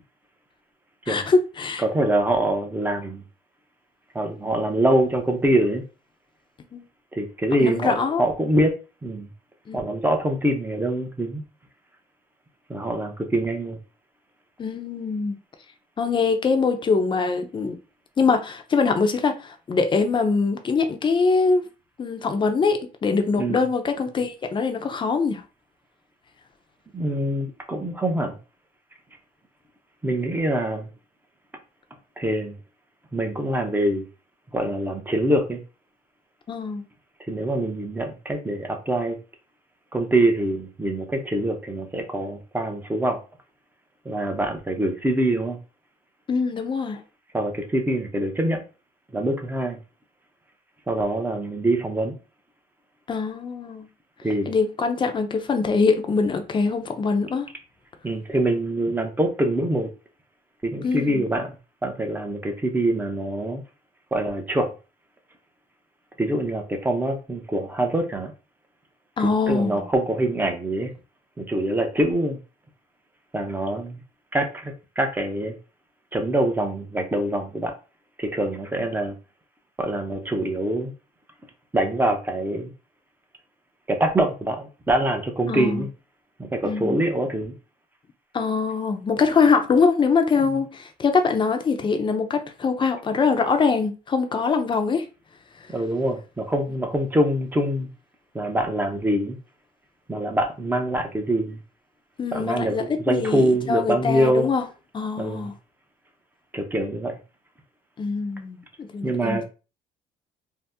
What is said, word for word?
kiểu có thể là họ làm họ, họ làm lâu trong công ty rồi ấy, thì cái Họ gì nắm họ rõ. họ cũng biết. Ừ. Họ nắm rõ thông tin này ở đâu thứ, và họ làm cực kỳ nhanh luôn. Ừm. Nó nghe cái môi trường mà nhưng mà cho mình hỏi một xíu là để mà kiểu dạng cái phỏng vấn ấy để được Ừ. nộp đơn vào các công ty dạng đó thì nó có khó không nhỉ? Ừ, cũng không hẳn. Mình nghĩ là thì mình cũng làm về gọi là làm chiến lược ấy, Ờ. thì nếu mà mình nhìn nhận cách để apply công ty thì nhìn một cách chiến lược thì nó sẽ có qua một số vòng, là bạn phải gửi xê vê đúng không, Ừm, đúng rồi. sau đó cái xê vê phải được chấp nhận là bước thứ hai, sau đó là mình đi phỏng vấn. Ờ. thì Thì quan trọng là cái phần thể hiện của mình ở cái hôm phỏng vấn nữa. ừ, thì mình làm tốt từng bước một. Ví dụ xê vê Ừm. của bạn bạn phải làm một cái xê vê mà nó gọi là chuẩn, ví dụ như là cái format của Harvard chẳng hạn, Ồ. thì tức là nó không có hình ảnh gì ấy, chủ yếu là chữ, và nó các các, các cái chấm đầu dòng gạch đầu dòng của bạn thì thường nó sẽ là gọi là nó chủ yếu đánh vào cái cái tác động của bạn đã làm cho công Ờ. ty ấy. Nó phải có số Ừm. liệu các thứ. Ờ, một cách khoa học đúng không? Nếu mà theo theo các bạn nói thì thể hiện là một cách không khoa học và rất là rõ ràng, không có lòng vòng ấy. Ừ, đúng rồi, nó không nó không chung chung là bạn làm gì ấy, mà là bạn mang lại cái gì, bạn Ừm, mang mang lại lợi được ích doanh gì thu cho được người bao ta đúng nhiêu. không? Ờ. Ừ, kiểu kiểu như vậy. Ừm. Thì mình Nhưng mà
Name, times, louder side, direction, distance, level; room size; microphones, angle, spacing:
voice 1, 1.1-1.8 6.7-6.8 7.6-8.3 9.7-9.8 14.6-15.4 16.0-17.8 18.2-21.6 22.0-25.4 36.5-36.8 46.3-47.0 53.1-53.9 54.5-57.5 60.8-61.2 69.2-69.8 85.4-85.9 86.6-87.0 88.3-95.0 102.2-104.7 104.9-105.5 108.0-108.6 108.9-109.4, left 4 dB, 30° left, 0.5 m, -23 dB
voice 2, 1.8-3.2 4.1-5.8 7.1-8.7 9.0-9.3 9.7-11.4 12.7-13.8 23.3-23.6 26.9-28.4 30.0-30.9 32.2-32.6 33.1-34.0 34.5-35.6 37.3-39.2 39.9-43.2 44.0-45.6 47.3-48.6 49.1-49.8 50.9-52.2 54.2-54.5 58.0-59.9 60.6-61.5 61.8-63.6 64.1-64.7 66.2-68.3 69.2-70.9 71.4-72.4 73.3-74.0 74.3-75.6 76.1-77.7 78.2-79.2 79.8-80.9 81.7-82.7 83.9-85.9 86.4-87.5 95.7-97.9 98.3-99.4 100.1-101.6 102.3-102.7 103.0-104.5 105.2-105.5 106.5-107.2 109.0-109.4, right 1 dB, 10° right, 0.6 m, -24 dB
2.7 x 2.0 x 3.4 m
cardioid pair, 110°, 17 cm